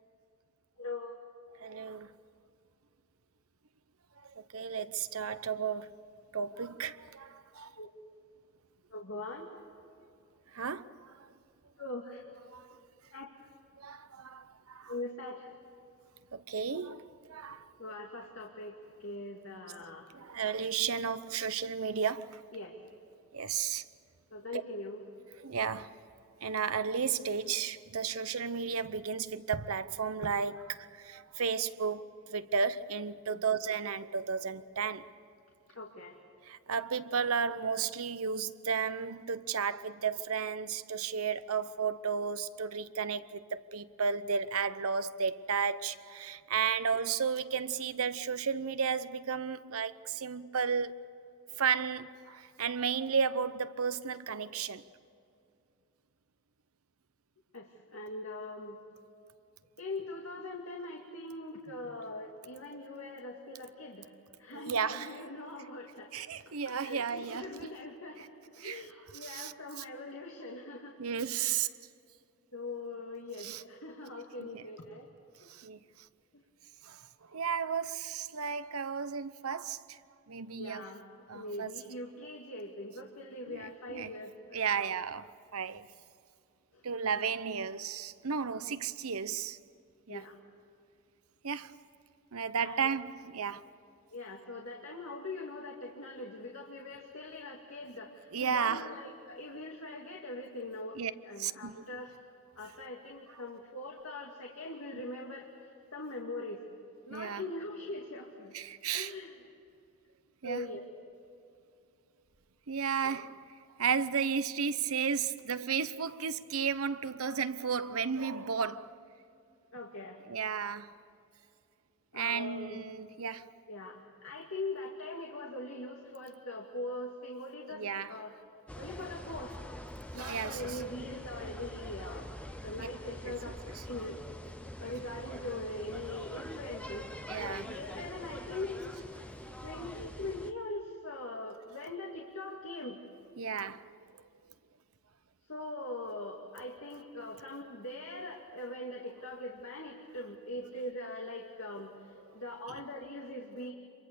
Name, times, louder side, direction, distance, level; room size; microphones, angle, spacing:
voice 1, 0.8-1.2 7.8-7.9 8.9-9.5 11.8-12.3 13.1-13.3 14.9-15.5 17.8-20.1 22.5-22.7 24.3-25.0 33.3-33.4 35.7-36.1 57.5-58.8 59.8-64.1 64.4-66.3 66.8-68.3 68.6-71.0 71.4-71.5 72.5-75.1 75.4-75.5 80.6-84.9 90.1-90.4 92.6-92.8 94.1-102.1 102.6-105.5 105.9-106.6 107.1-108.5 108.9-109.4 110.4-110.8 119.7-120.2 122.1-122.8 123.7-128.3 128.8-129.5 130.1-132.3 132.6-134.2 134.8-137.1 137.4-139.1 139.6-143.0 145.5-151.9 152.3-153.7, left 2 dB, 70° left, 2.3 m, -42 dB
voice 2, 1.6-2.1 4.2-5.9 6.3-7.7 10.5-11.3 12.5-12.8 13.8-14.9 16.3-17.7 20.1-22.4 23.3-23.8 24.5-24.6 25.4-25.9 26.4-32.0 32.3-35.1 36.4-51.0 51.6-54.8 64.5-65.2 66.1-67.7 68.2-68.3 68.6-68.9 69.1-69.8 71.0-71.7 73.4-73.6 74.4-74.6 75.5-75.8 76.8-77.1 77.3-80.0 80.3-80.8 81.3-81.7 83.5-84.1 84.5-85.9 86.8-89.6 90.1-90.2 91.4-91.7 92.3-93.6 98.3-99.0 100.9-101.1 101.4-101.8 107.1-107.4 108.5-109.1 110.4-110.7 112.7-113.5 113.8-118.9 120.3-120.9 122.1-123.5 127.7-128.2 130.1-130.8 132.8-132.9 133.2-133.8 137.3-137.7 143.4-144.2 152.3-152.4 152.7-152.8, right 6 dB, 80° right, 0.8 m, -33 dB
sound 1, 128.7-140.5, left 1 dB, 5° left, 0.7 m, -45 dB
28.0 x 23.5 x 6.8 m
head